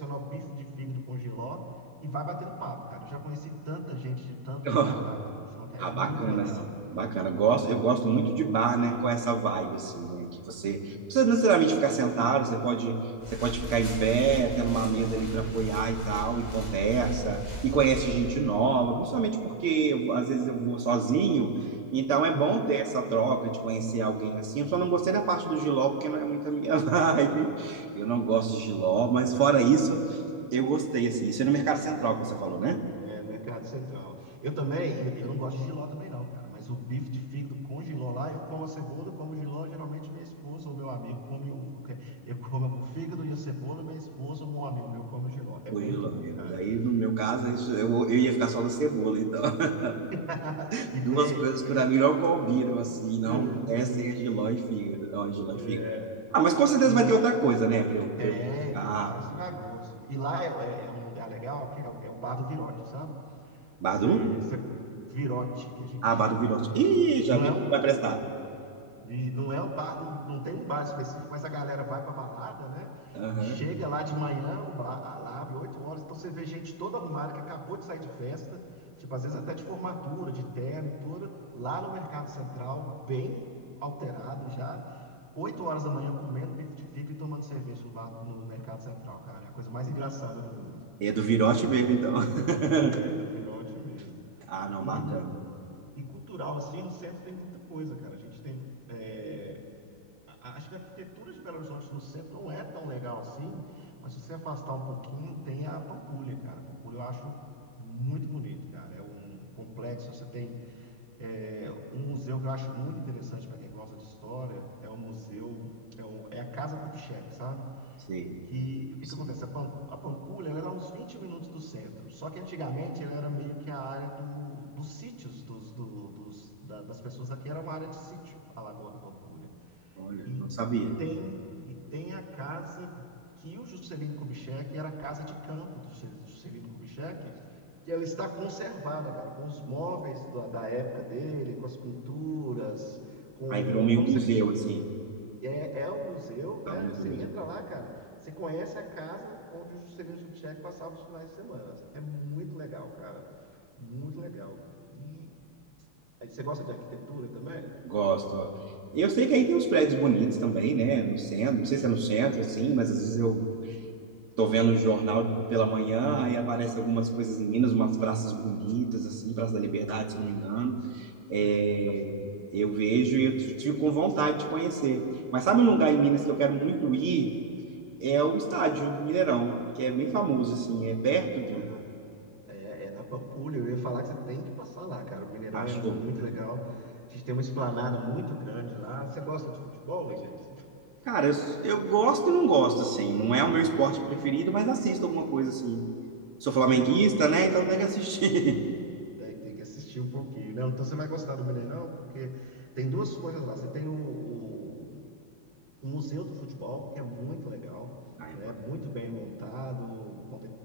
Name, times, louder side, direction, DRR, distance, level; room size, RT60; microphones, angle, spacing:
voice 1, 0.0-1.6 2.0-5.2 5.6-6.7 10.6-10.9 22.3-22.6 33.0-46.6 50.1-51.8 53.2-54.0 55.6-56.1 56.8-57.2 58.2-63.2 64.0-64.6 65.1-66.8 67.3-67.7 69.0-78.6 79.0-83.5 83.8-85.0 85.3-90.8 92.9-94.3 94.8-95.3 96.0-98.6 98.9-99.6 100.3-107.4 107.8-110.9 111.2-115.7 116.0-117.7 118.5-129.5 130.2-130.5 131.0-131.4 131.7-133.1 133.4-137.1 137.8-144.3 145.4-147.9 148.2-153.2 153.8-154.6 154.9-155.3 156.2-157.8 171.4-171.9 178.1-178.4 181.5-181.9 182.5-190.6 196.7-197.0 199.2-205.0 205.8-207.9 208.3-210.5, right 1 dB, 60° right, 2 dB, 3.0 m, -36 dB
voice 2, 4.6-5.0 5.8-6.5 6.9-13.0 13.3-21.5 21.9-30.2 30.5-32.8 45.7-50.0 50.7-55.8 56.3-58.4 58.7-59.2 63.8-64.3 66.0-68.2 73.1-73.6 91.0-93.0 94.5-95.3 118.1-118.4 119.2-119.4 130.0-131.0 143.5-144.8 146.7-147.2 157.8-158.5 158.9-163.5 164.4-175.1 175.3-177.3 178.0-181.7 185.5-186.0 191.1-195.8 196.4-198.6 208.2-208.5, right 5 dB, 75° right, 3 dB, 2.6 m, -26 dB
sound 1, 13.2-18.3, equal, 70° left, 6.1 m, -38 dB
29.5 x 17.0 x 9.1 m, 2.7 s
omnidirectional pair, 2.4 m